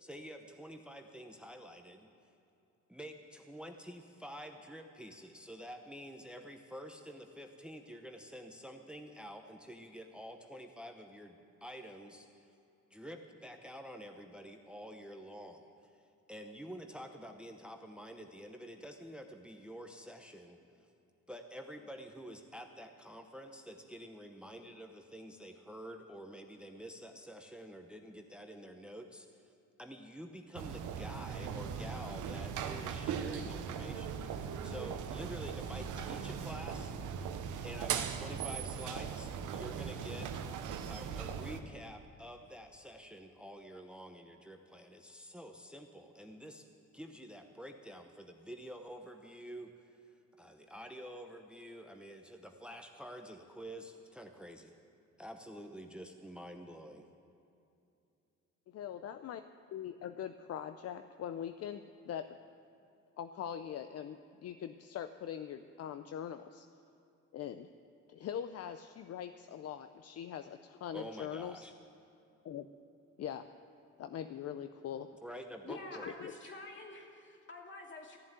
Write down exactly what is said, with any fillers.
Say you have twenty-five things highlighted, make twenty-five drip pieces. So that means every first and the fifteenth, you're gonna send something out until you get all twenty-five of your items dripped back out on everybody all year long. And you wanna talk about being top of mind at the end of it. It doesn't even have to be your session, but everybody who is at that conference that's getting reminded of the things they heard, or maybe they missed that session or didn't get that in their notes. I mean, you become the guy or gal that is sharing information. So literally, if I teach a class and I've got twenty-five slides, you're gonna get a, a recap of that session all year long in your drip plan. It's so simple. And this gives you that breakdown for the video overview, uh, the audio overview. I mean, it's the flashcards and the quiz. It's kind of crazy. Absolutely just mind-blowing. Hill, that might be a good project one weekend that I'll call you and you could start putting your um, journals in. Hill has, she writes a lot and she has a ton of oh my journals. Gosh. Yeah, that might be really cool. Writing a book. Yeah, I was trying.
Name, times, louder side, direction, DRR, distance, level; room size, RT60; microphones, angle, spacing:
voice 1, 0.0-2.1 2.9-12.5 12.9-16.0 16.3-20.9 21.3-29.5 29.8-37.1 37.6-40.3 40.9-46.7 46.9-50.1 50.4-54.8 55.2-57.1 70.9-71.7 75.2-76.2, equal, 5° right, 5 dB, 0.9 m, -48 dB
sound 1, 30.5-41.6, right 7 dB, 90° right, 0.9 m, -39 dB
voice 2, 58.7-59.4 59.7-62.3 63.2-66.7 67.3-67.7 68.1-71.7 72.4-72.7 73.2-73.5 74.0-75.1 75.7-75.8 76.2-76.3, left 9 dB, 55° left, 9 dB, 0.5 m, -42 dB
voice 3, 75.6-78.2, left 2 dB, 40° left, 1 dB, 2.4 m, -47 dB
15.0 x 7.4 x 9.0 m, 2.7 s
cardioid pair, 90°, 30 cm